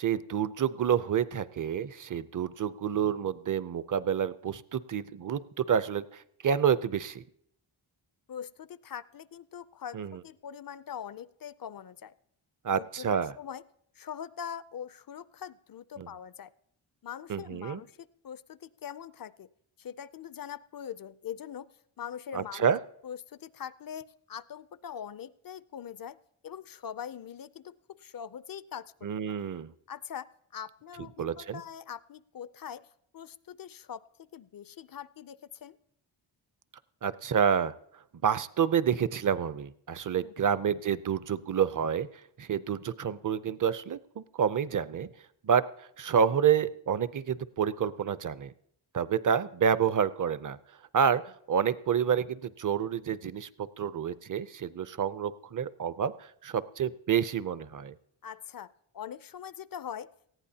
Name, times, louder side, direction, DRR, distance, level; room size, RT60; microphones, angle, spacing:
voice 1, 0.0-7.2 9.9-10.2 12.6-13.3 16.0-16.1 17.3-17.8 22.3-22.8 29.0-29.7 31.2-31.6 37.0-37.7 38.2-42.1 42.4-45.1 45.4-48.5 48.9-50.6 50.9-53.5 53.8-57.9, right 8 dB, 40° right, 15 dB, 0.5 m, -28 dB
voice 2, 8.3-10.0 10.2-12.1 12.7-13.6 14.0-16.5 17.0-19.5 19.8-21.7 22.0-22.7 23.0-26.2 26.4-29.4 29.9-30.3 30.5-32.9 33.1-34.0 34.3-35.8 40.2-40.3 51.1-51.2 58.2-58.7 58.9-60.1, left 8 dB, 45° left, 17 dB, 0.5 m, -42 dB
19.0 x 14.5 x 2.8 m, 0.70 s
wide cardioid pair, 85°, 50 cm